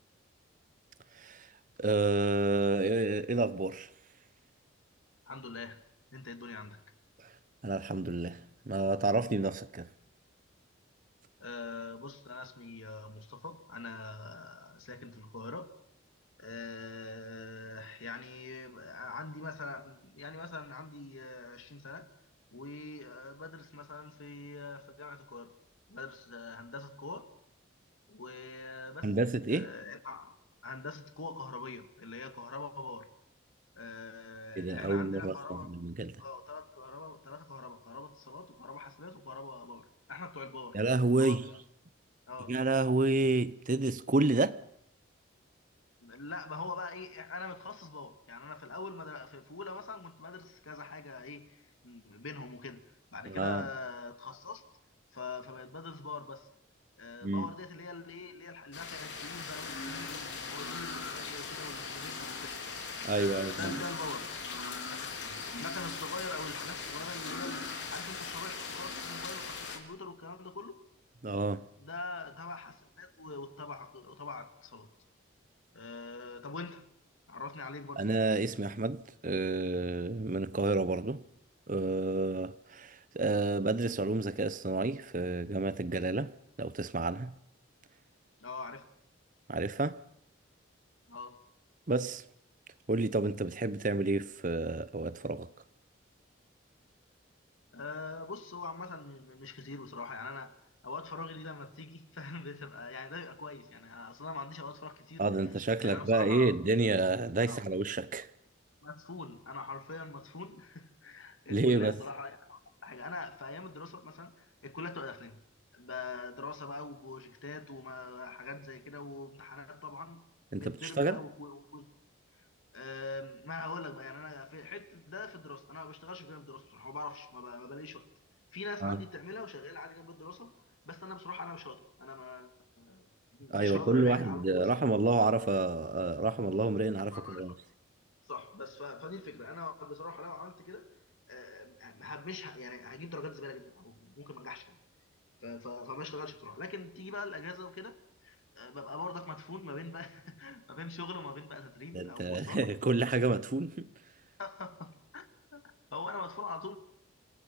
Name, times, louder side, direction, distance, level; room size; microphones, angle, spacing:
voice 1, 1.8-3.9 7.6-9.9 29.0-29.7 34.6-36.2 40.7-41.4 42.5-44.6 53.3-53.6 57.2-57.5 63.0-63.8 71.2-71.6 78.0-81.2 81.7-86.3 86.6-87.3 89.5-90.0 91.9-92.2 92.9-95.5 105.2-108.3 111.5-112.0 120.5-121.2 128.8-129.0 133.5-137.5 151.9-153.9, right 2 dB, 40° right, 0.8 m, -30 dB
voice 2, 5.3-5.8 6.1-6.8 11.4-15.7 16.4-22.1 22.5-25.5 25.9-27.3 28.1-30.4 30.6-33.1 33.8-35.7 36.2-40.8 41.2-41.6 42.3-42.6 46.0-52.8 53.1-54.6 55.1-56.5 57.0-62.6 62.8-70.8 71.8-74.9 75.7-76.8 77.3-78.0 88.4-88.9 91.1-91.4 97.7-100.5 100.8-105.5 105.8-106.6 107.4-107.6 108.8-115.4 115.7-120.2 120.6-121.9 122.7-128.1 128.5-130.6 130.9-132.5 132.8-133.1 133.4-134.5 137.1-137.4 138.3-140.9 141.3-144.8 145.4-152.6 154.4-155.3 155.5-155.6 155.9-156.8, left 3 dB, 90° left, 1.9 m, -43 dB
sound 1, 58.7-69.8, left 4 dB, 60° left, 3.9 m, -40 dB
26.5 x 17.5 x 7.3 m
head